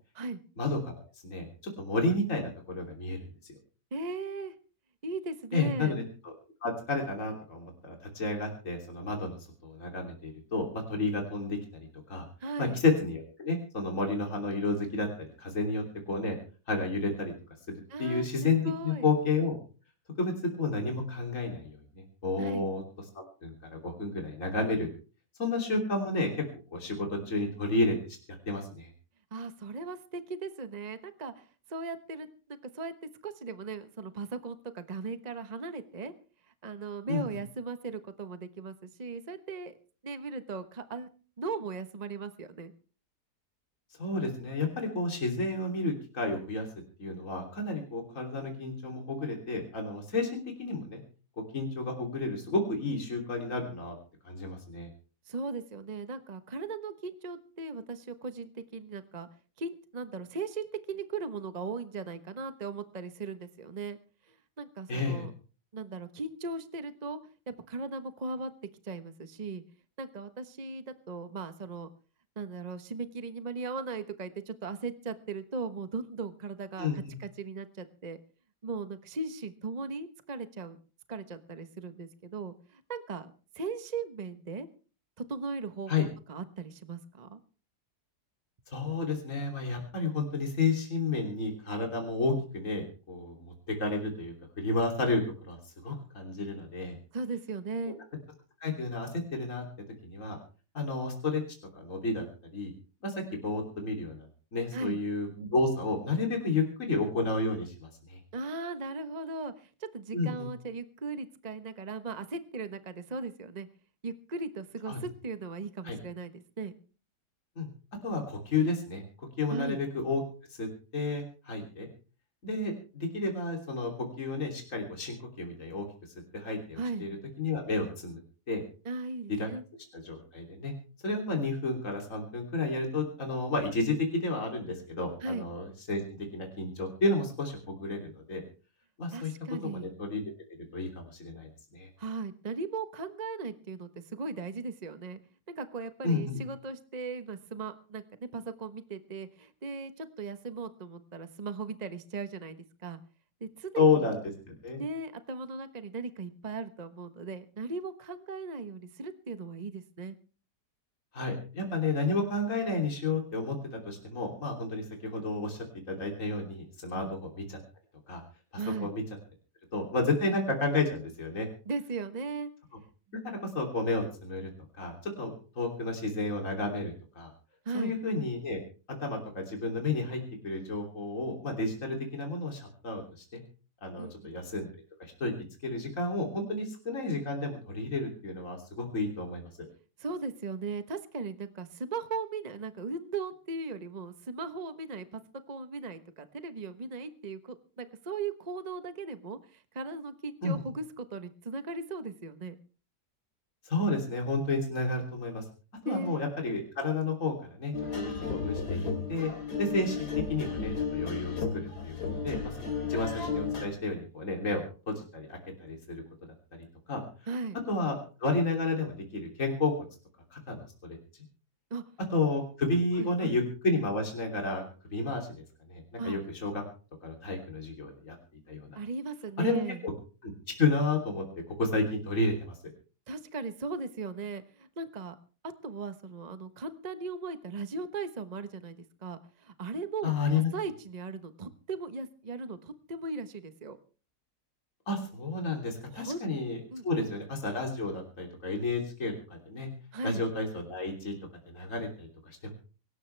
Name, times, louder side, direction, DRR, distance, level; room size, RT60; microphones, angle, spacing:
voice 1, 0.6-1.5 1.8-3.6 5.5-6.3 6.6-9.4 9.6-11.6 12.1-12.3 12.6-16.4 16.7-17.3 18.0-19.6 20.2-20.3 20.6-22.8 23.2-24.9 25.4-26.5 26.7-28.0 28.5-28.9 37.1-37.2 44.0-46.7 47.0-51.0 51.5-53.9 54.3-54.9 64.9-65.3 76.8-77.2 85.9-86.1 88.7-95.6 95.8-97.0 97.9-98.0 98.6-99.7 100.0-100.4 100.7-101.4 101.7-102.2 102.5-102.7 103.0-103.1 103.4-108.2 110.1-110.5 114.9-115.0 115.8-116.0 117.6-117.7 118.0-119.0 119.4-120.2 120.6-120.7 120.9-121.9 122.4-125.9 126.3-128.2 128.5-128.6 129.4-129.5 130.1-130.7 131.0-138.4 139.0-139.3 139.6-140.2 140.7-141.9 146.0-146.4 153.8-154.2 154.6-154.8 161.1-165.6 165.9-167.6 168.1-168.2 168.8-169.0 169.7-171.5 173.2-174.5 174.8-177.3 177.7-178.6 179.0-183.4 183.8-184.7 185.0-185.3 185.6-189.5 200.4-200.6 203.7-205.4 205.9-209.3 209.6-211.9 212.2-212.5 212.9-216.0 216.5-217.0 217.7-219.7 220.3-221.0 222.1-224.6 224.9-225.4 225.7-226.6 227.0-228.2 228.5-228.8 229.4-229.9 230.2-230.3 230.6-231.2 231.6-232.6 240.0-240.5 244.9-249.7 250.0-251.1 251.5-252.5, left 3 dB, 50° left, 1 dB, 3.6 m, -31 dB
voice 2, 3.9-4.5 5.0-6.0 12.4-12.8 17.9-19.1 22.4-22.7 29.3-31.4 31.7-32.9 33.2-36.1 36.6-39.8 40.0-41.1 41.4-42.7 55.3-59.3 59.6-64.0 64.6-65.3 65.7-67.2 67.5-68.5 68.8-69.6 70.0-71.9 72.4-78.2 78.6-80.8 81.1-84.7 85.2-87.4 97.1-98.0 104.7-105.0 108.3-113.7 114.0-116.7 119.5-119.8 126.8-127.1 128.8-129.6 135.2-135.5 139.1-139.9 142.0-145.2 145.5-153.0 153.4-154.1 154.7-160.2 166.9-167.1 168.6-168.9 171.7-172.5 177.6-178.0 184.0-184.3 190.0-195.2 195.5-202.5 205.8-206.2 217.3-217.6 221.7-221.8 223.0-223.4 226.0-226.2 228.7-229.8 233.1-235.1 235.4-238.8 239.0-243.8 245.9-246.2 246.7-247.1 249.9-250.2, right 4 dB, 30° right, 10 dB, 1.1 m, -38 dB
Thailand - Cymbals & Drums, 207.7-213.7, left 5 dB, 75° left, 3.1 m, -33 dB
24.0 x 13.5 x 3.4 m, 0.37 s
omnidirectional pair, 1.8 m